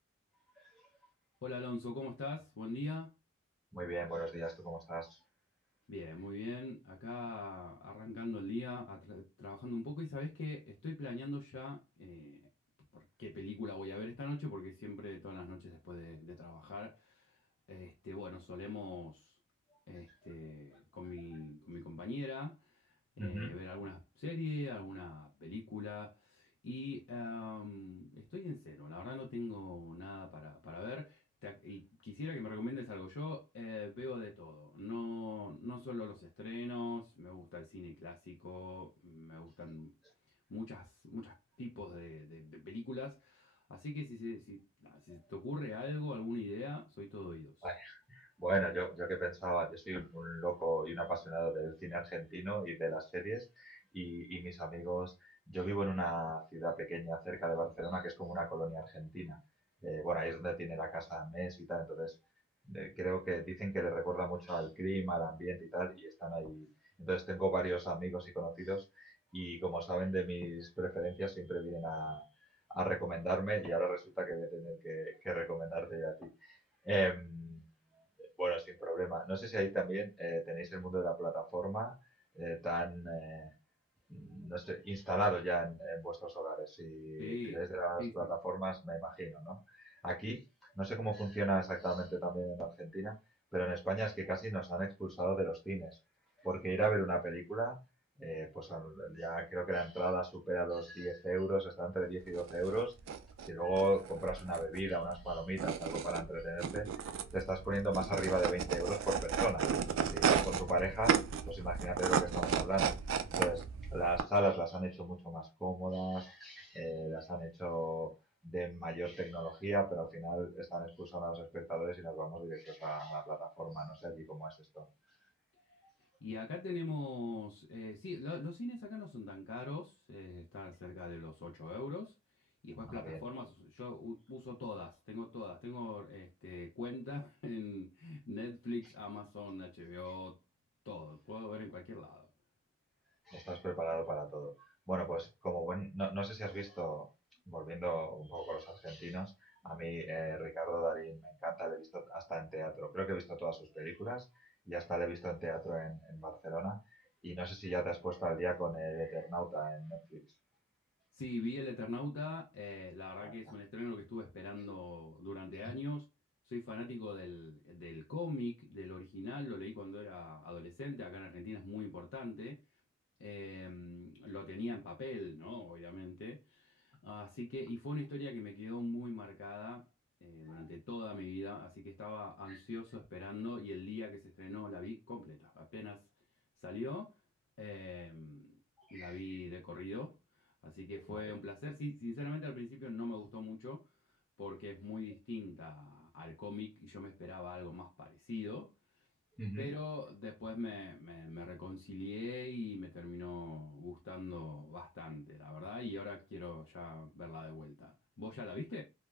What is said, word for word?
Hola Alonso, ¿cómo estás? Buen día. Muy bien, buenos días, ¿tú cómo estás? Bien, muy bien. Acá arrancando el día, a tra- trabajando un poco y sabes que estoy planeando ya eh, por qué película voy a ver esta noche porque siempre todas las noches después de, de trabajar, este, bueno, solemos este, con mi, con mi compañera eh, Ujú. ver alguna serie, alguna película. Y am, estoy en cero, la verdad no tengo nada para, para ver. Te- y quisiera que me recomiendes algo. Yo eh, veo de todo, no, no solo los estrenos, me gusta el cine clásico, me gustan muchas, muchos tipos de, de- de películas. Así que si, se- si, nada, si se te ocurre algo, alguna idea, soy todo oídos. Vale. Bueno, yo, yo que pensaba, yo soy un, un loco y un apasionado del cine argentino y de las series y, y mis amigos, yo vivo en una ciudad pequeña cerca de Barcelona que es como una colonia argentina. Eh, bueno, ahí es donde tiene la casa Messi y tal, entonces eh, creo que dicen que le recuerda mucho al clima, al ambiente y tal, y están ahí. Entonces tengo varios amigos y conocidos y como saben de mis preferencias siempre vienen a, a recomendarme y ahora resulta que voy a tener que, que recomendarte yo a ti. Em, bueno, sin problema. No sé si ahí también eh, tenéis el mundo de la plataforma eh, tan, eh, no sé, instalado ya en, en vuestros hogares. Si Sí, tiráis de las sí, sí. plataformas, me imagino, ¿no? Aquí, no sé cómo funciona exactamente también en Argentina, pero en España es que casi nos han expulsado de los cines. Porque ir a ver una película, eh, pues ya creo que la entrada supera los diez euros, está entre diez y doce euros. Si luego compras una bebida, unas palomitas, algo para entretenerte, te estás poniendo más arriba de veinte euros por persona. Si vas con tu pareja, pues imagínate de lo que estamos hablando. Entonces, las salas las han hecho mucho más cómodas, eh, las han hecho de mayor tecnología, pero al final están expulsando a los espectadores y nos vamos directos a la plataforma. No sé allí cómo es esto. Y acá tenemos, eh, sí, lo- los cines acá no son tan caros, eh, están cerca de los ocho euros. Y después Ah, bien. plataformas, yo u- uso todas, tengo todas. Tengo este, cuenta en Netflix, Amazon, H B O, todo. Puedo ver en cualquier lado. Estás preparado para todo. Bueno, pues como buen, no, no sé si has visto, volviendo un poco con los argentinos, a mí eh, Ricardo Darín me encanta, le he visto hasta en teatro, creo que he visto todas sus películas y hasta le he visto en teatro en, en Barcelona y no sé si ya te has puesto al día con el Eternauta en Netflix. Sí, vi El Eternauta, eh, la verdad que es un estreno que estuve esperando durante años. Soy fanático del, del cómic, del original, lo leí cuando era adolescente, acá en Argentina es muy importante. Eh, lo tenía en papel, ¿no? Obviamente. Así que, y fue una historia que me quedó muy marcada eh, durante toda mi vida, así que estaba ansioso esperando y el día que se estrenó la vi completa. Apenas salió, eh, la vi de corrido, así que fue un placer. Sí, sinceramente al principio no me gustó mucho porque es muy distinta al cómic y yo me esperaba algo más parecido. Ujú. Pero después me, me, me reconcilié y me terminó gustando bastante, la verdad, y ahora quiero ya verla de vuelta. ¿Vos ya la viste?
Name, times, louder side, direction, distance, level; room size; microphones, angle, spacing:
voice 1, 1.4-3.1 5.9-12.5 12.9-17.4 17.7-19.3 19.9-22.9 23.2-39.9 40.5-47.7 87.2-87.6 88.0-88.3 126.2-132.1 132.6-140.4 140.9-142.3 145.1-145.2 161.1-166.0 166.5-172.6 173.2-179.9 180.2-186.0 186.6-187.1 187.6-188.5 188.9-190.1 190.4-193.8 194.4-198.7 199.6-208.8, left 2 dB, 75° left, 0.5 m, -43 dB
voice 2, 3.7-5.2 23.2-23.5 45.1-45.2 47.6-59.4 59.8-62.1 62.6-66.7 67.0-72.2 72.7-76.6 76.8-77.6 78.2-81.9 82.3-83.5 84.1-90.4 90.8-93.1 93.5-96.0 96.4-97.8 98.2-102.9 103.4-106.9 107.3-109.6 110.0-111.1 111.5-112.9 113.3-113.6 113.9-118.1 118.4-124.9 132.9-133.2 143.3-144.5 144.9-147.1 147.5-154.2 154.7-156.8 157.2-160.2 163.2-163.3 180.5-180.6 182.5-182.6 188.9-189.1 191.1-191.2 199.4-199.7, right 2 dB, ahead, 0.5 m, -37 dB
sound 1, 102.3-114.2, right 7 dB, 80° right, 0.3 m, -35 dB
3.2 x 2.0 x 2.2 m
head